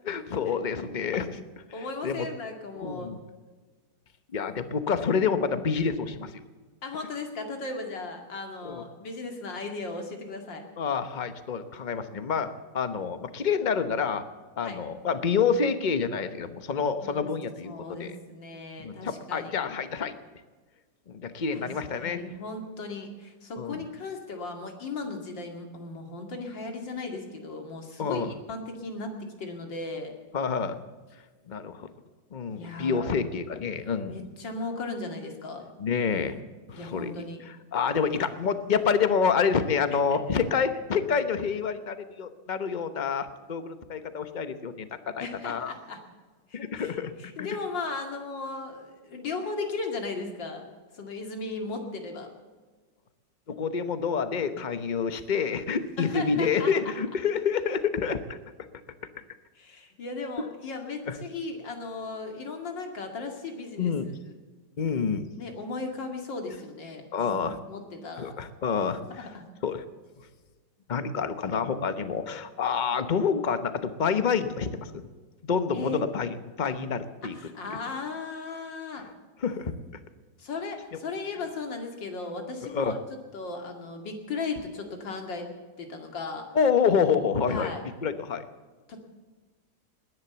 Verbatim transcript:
そうですね。思いまでも、せんなんかもう。いや、で、僕はそれでもまだビジネスをしますよ。あ、本当ですか？例えばじゃあ、あうん。の、ビジネスのアイディアを教えてください。あはい、ちょっと考えますね。まあ、あの、まあ、綺麗になるんなら、あはい。の、まあ、美容整形じゃないですけども、その、その分野ということで、そうですね。チャップ、あ、じゃあ、確かに。はい、なさいって。じゃあ、綺麗になりましたよ確かに、ね。本当に、そこにうん。関しては、もう今の時代、ももう本当に流行りじゃないですけど、もうすごい一うん。般的になってきてるので、はい、なるほど。ういん、美容整や形がね、うー、めっん。ちゃ儲かるんじゃないですか？ねえ、いや、それに。本当に。ああ、でもいいか。もう、やっぱりでも、あれですね、あの、世界、世界の平和になれるよ、なるような道具の使い方をしたいですよね。なんかないかな。でもまあ、あの、両方できるんじゃないですか？その泉持ってれば。どこでもドアで勧誘して、泉でいや、でも、いや、めっちゃいい。あの、いろんななんか新しいビジネうん、ス、うん、ね、思い浮かびそうですよね。あ持ってたあ、ら。ああ、そうです。何かあるかな、他にも。ああ、どうかな。あと、売買員とか知ってます？どんどん物がえ倍、倍になっていくっていう。ああそれ、それ言えばそうなんですけど、私もちょっと、あの、ビッグライトちょっと考えてたのが、おおおお、はいはい。ビッはい。グライト、はい。と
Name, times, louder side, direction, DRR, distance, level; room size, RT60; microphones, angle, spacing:
voice 1, 0.0-1.4 1.8-2.3 2.7-3.2 4.3-6.3 8.6-8.8 10.8-14.2 14.6-17.7 18.0-18.2 18.8-20.2 21.1-22.2 23.6-23.9 28.0-28.3 30.3-30.8 31.5-31.9 32.3-34.2 35.8-36.4 36.7-45.7 46.5-47.5 53.5-58.4 61.1-61.2 63.8-64.1 64.8-65.3 67.1-67.6 68.2-69.3 69.6-69.8 70.9-75.0 75.4-77.4 77.7-77.8 79.4-79.7 82.7-83.0 86.5-87.7 88.0-88.4, left 6 dB, 35° left, 10 dB, 0.8 m, -28 dB
voice 2, 1.7-3.1 6.8-10.6 14.6-14.8 17.0-17.3 17.6-19.7 21.5-21.7 22.0-29.1 29.4-30.1 32.5-33.1 34.1-35.6 36.7-37.4 39.9-40.4 45.2-46.0 46.5-46.9 47.2-50.7 50.9-52.3 56.0-56.7 59.6-63.9 65.4-68.3 69.0-69.4 75.7-76.1 77.3-79.1 80.4-83.0 83.3-85.5 85.8-86.5 87.5-87.8 88.9-89.0, left 3 dB, 90° left, 3 dB, 3.0 m, -36 dB
20.0 x 10.5 x 7.0 m, 1.4 s
omnidirectional pair, 1.9 m